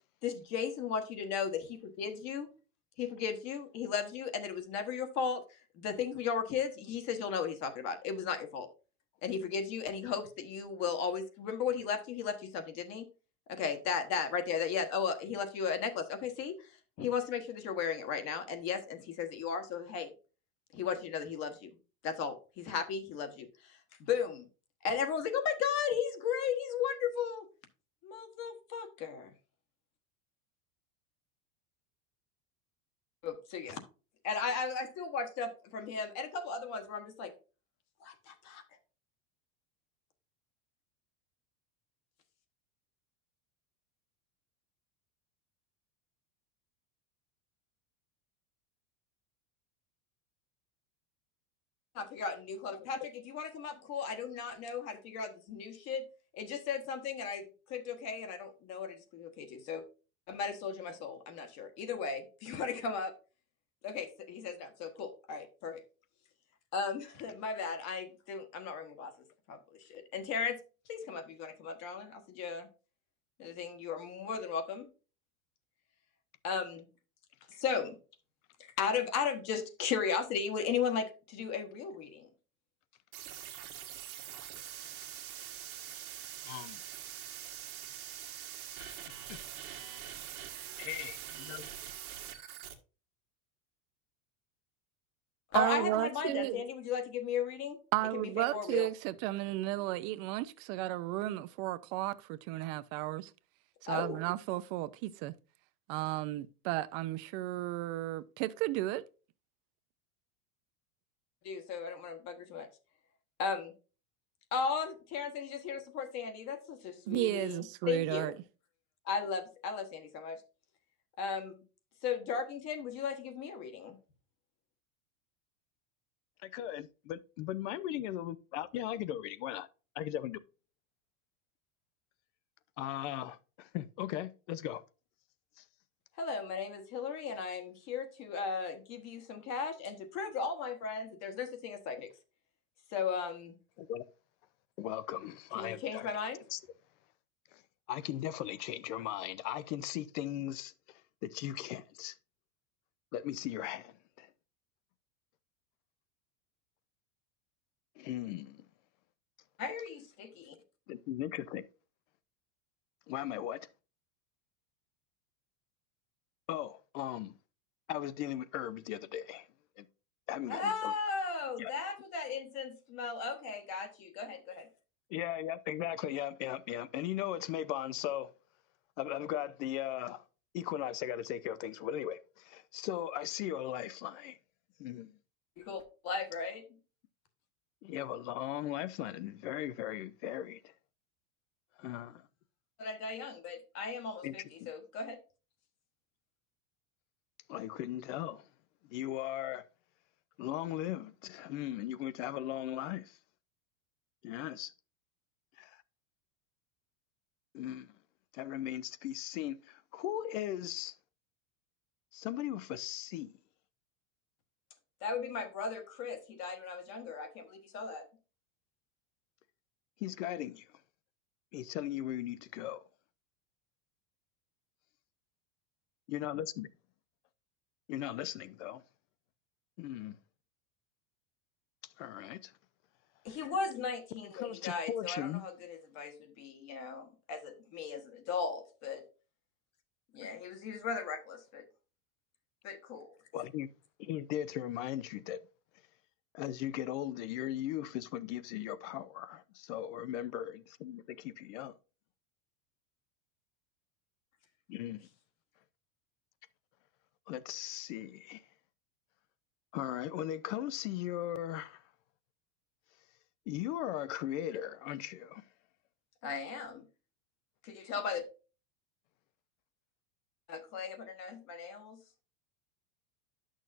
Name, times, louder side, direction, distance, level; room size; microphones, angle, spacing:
voice 1, 0.2-1.5 2.0-2.5 3.0-5.4 5.8-8.7 9.2-13.1 13.5-16.6 17.0-20.1 20.7-21.7 22.0-24.5 24.8-27.5 28.0-29.3 33.2-33.8 34.2-37.3 38.0-38.6 51.9-56.1 56.3-59.8 60.3-63.1 63.8-65.8 66.7-69.1 69.5-70.6 70.9-72.7 73.4-74.9 76.4-76.9 77.5-78.0 78.8-82.3 95.5-97.8 98.1-98.9 103.9-104.2 111.4-112.7 113.4-113.7 114.5-118.3 119.1-120.4 121.2-121.6 122.0-124.0 136.2-142.1 142.9-143.5 145.5-146.4 159.6-160.5 170.5-174.7 185.6-186.6 192.8-195.2 215.0-218.0 233.2-239.0 240.1-241.6 242.6-243.1 266.2-266.8 267.6-268.2 270.5-272.0, left 6 dB, 40° left, 1.2 m, -36 dB
sound 1, 83.1-92.7, right 11 dB, 90° right, 1.5 m, -44 dB
voice 2, 86.4-86.8 88.8-88.9 89.3-89.4 90.8-91.7 126.4-129.7 130.0-130.4 132.8-134.8 135.6-135.7 143.8-144.0 144.8-146.1 146.5-146.6 147.9-150.7 151.2-152.2 153.1-154.3 158.0-158.6 160.9-161.6 163.1-163.6 166.5-167.3 167.9-169.5 169.8-169.9 170.3-170.9 171.6-171.7 175.1-178.3 179.0-180.2 180.5-184.4 184.8-185.1 187.8-190.6 191.8-192.2 194.2-194.7 197.5-198.4 198.9-199.6 200.4-203.2 204.2-204.7 205.6-205.8 207.5-207.9 208.3-210.9 212.1-213.3 220.0-220.7 221.5-222.8 226.1-226.7 227.9-228.8 229.8-230.2 232.0-232.5 234.2-235.4 240.2-240.3 243.3-243.7 244.0-245.4 246.3-251.7 254.7-255.1 257.3-258.4 259.7-261.8 263.5-265.4, left 13 dB, 60° left, 0.7 m, -38 dB
voice 3, 95.5-96.6 97.9-103.3 103.9-105.3 105.9-109.0 117.1-118.3, right 17 dB, 40° right, 0.5 m, -34 dB
10.5 x 6.4 x 2.5 m
supercardioid pair, 150°, 41 cm